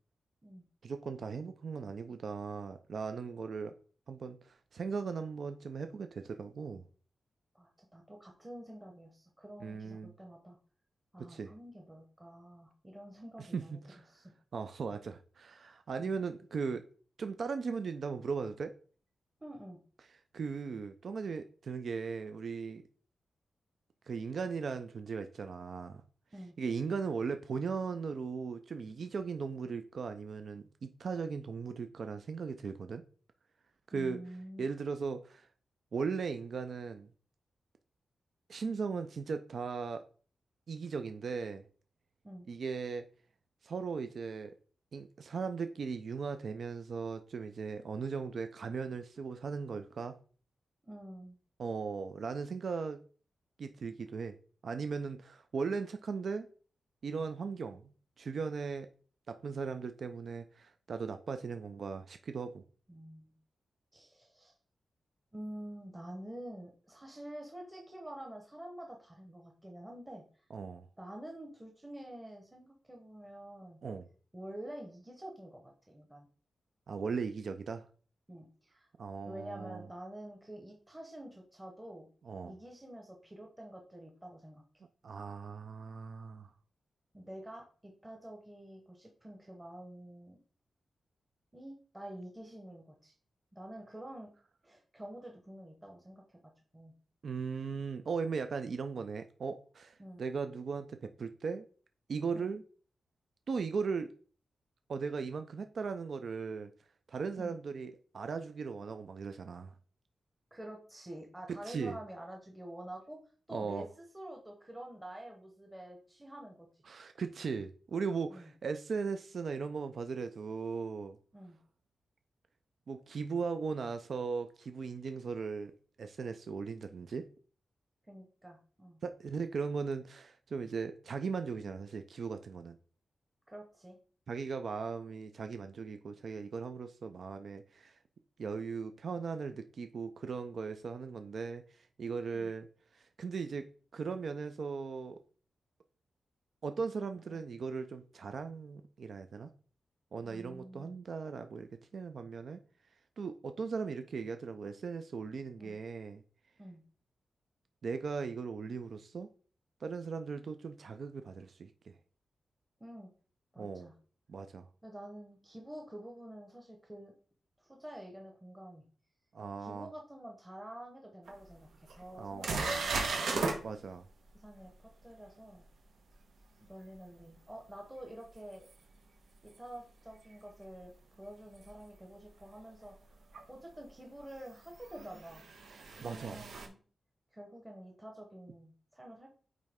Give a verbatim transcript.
무조건 다 행복한 건 아니구나라는 거를 한번 생각은 한 번쯤 해보게 되더라고. 맞아, 나도 같은 생각이었어. 그런 기사 볼 음, 때마다, 아, 그치. 그런 게 뭘까? 이런 생각이 많이 들었어. 어, 맞아. 아니면은 그 좀 다른 질문도 있는데 한번 물어봐도 돼? 응, 응, 그 또 한 가지 드는 게 우리 그 인간이란 존재가 있잖아. 응. 이게 인간은 원래 본연으로 좀 이기적인 동물일까 아니면은 이타적인 동물일까라는 생각이 들거든. 그 예를 음, 들어서 원래 인간은 심성은 진짜 다 이기적인데 응, 이게 서로 이제 인- 사람들끼리 융화되면서 좀 이제 어느 정도의 가면을 쓰고 사는 걸까? 응. 어, 라는 생각이 들기도 해. 아니면은 원래는 착한데 이러한 환경, 주변에 나쁜 사람들 때문에 나도 나빠지는 건가 싶기도 하고. 음. 음, 나는 사실 솔직히 말하면 사람마다 다른 것 같기는 한데, 어, 나는 둘 중에 생각해보면 어. 원래 이기적인 것 같아, 인간. 아, 원래 이기적이다? 음. 왜냐면 어, 나는 그 이타심조차도 어. 이기심에서 비롯된 것들이 있다고 생각해. 아, 내가 이타적이고 싶은 그 마음이 나의 이기심인 거지. 나는 그런 경우들도 분명히 있다고 생각해가지고. 음, 어, 이면 약간 이런 거네. 어, 음, 내가 누구한테 베풀 때 음, 이거를 또 이거를 어, 내가 이만큼 했다라는 거를 다른 음. 사람들이 알아주기를 원하고 막 이러잖아. 그렇지. 아, 다른 그치? 사람이 알아주길 원하고 또 내 어, 스스로도 그런 나의 모습에 취하는 거지. 그치? 우리 뭐 응, 에스엔에스나 이런 것만 봐더라도 응, 뭐 기부하고 나서 기부 인증서를 에스엔에스에 올린다든지? 그니까, 응, 사- 사실 그런 거는 좀 이제 자기 만족이잖아, 사실 기부 같은 거는. 그렇지. 자기가 마음이 자기 만족이고 자기가 이걸 함으로써 마음에 여유, 편안을 느끼고 그런 거에서 하는 건데 응, 이거를 근데 이제 그런 면에서 어떤 사람들은 이거를 좀 자랑이라 해야 되나? 어, 나 이런 것도 음, 한다라고 이렇게 티내는 반면에 또 어떤 사람이 이렇게 얘기하더라고. 에스엔에스 올리는 응, 게 응. 내가 이걸 올림으로써 다른 사람들도 좀 자극을 받을 수 있게. 응, 어, 맞아. 맞아. 근데 나는 기부 그 부분은 사실 그 후자의 의견에 공감해. 기부 아, 같은 건 자랑해도 된다고 생각해. 더 어, 성공적으로 맞아. 세상에 퍼뜨려서 널리 널리. 어, 나도 이렇게 이타적인 것을 보여주는 사람이 되고 싶어 하면서 어쨌든 기부를 하게 되잖아. 맞아. 그러면 결국에는 이타적인 삶을 살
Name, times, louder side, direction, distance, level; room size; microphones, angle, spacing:
voice 1, 0.8-3.7 4.1-6.8 9.6-10.1 11.2-11.5 13.4-14.0 14.5-16.8 17.2-18.7 20.3-22.8 24.1-26.0 26.6-33.0 33.9-34.2 34.6-35.5 35.9-37.1 38.5-40.0 40.7-41.6 42.5-43.0 43.6-44.5 44.9-50.2 51.6-53.0 53.6-54.4 54.6-56.5 57.0-57.8 58.2-58.9 59.3-62.6 70.5-70.9 73.8-74.1 76.9-77.9 79.0-79.9 82.3-82.5 85.0-86.5 97.2-101.7 102.1-102.6 103.5-104.1 104.9-106.7 107.1-109.7 111.6-112.0 113.5-113.9 116.9-121.2 122.9-125.7 126.0-127.3 129.0-132.8 134.3-138.0 138.4-142.7 142.9-143.7 143.9-145.2 146.6-149.5 150.1-152.6 153.2-156.2 157.8-159.3 159.8-161.9 163.6-163.9 164.3-164.7 169.3-169.9 172.2-172.7 173.6-174.1 186.0-186.4, right 5 dB, 55° right, 0.4 m, -38 dB
voice 2, 7.5-10.6 11.1-13.8 14.1-14.3 19.4-19.8 26.3-26.6 33.9-34.6 38.9-39.0 42.2-42.5 50.8-51.3 62.9-63.4 63.9-64.5 65.3-70.2 71.0-73.8 74.3-76.3 78.3-78.9 79.2-82.1 82.4-84.8 87.1-90.4 91.5-93.1 93.5-94.3 94.6-96.9 100.0-100.2 102.3-102.5 107.4-107.6 110.5-113.2 113.5-116.8 118.3-118.5 121.3-121.6 128.1-129.0 133.5-134.0 142.3-142.5 147.1-147.4 150.2-151.0 155.6-155.8 156.6-156.8 162.8-163.1 163.5-163.9 164.8-167.1 167.6-168.8 169.6-173.5 174.3-175.6 176.6-178.7 179.4-183.1 183.5-185.4 185.9-186.8 187.3-189.3, right 1 dB, 10° right, 0.9 m, -48 dB
sound 1, 171.3-171.4 171.9-172.0 172.4-173.6 178.7-178.8 181.6-181.7 183.3-183.4 184.8-186.7, right 4 dB, 90° right, 1.2 m, -35 dB
8.9 x 3.2 x 3.5 m
wide cardioid pair, 165°, 0 cm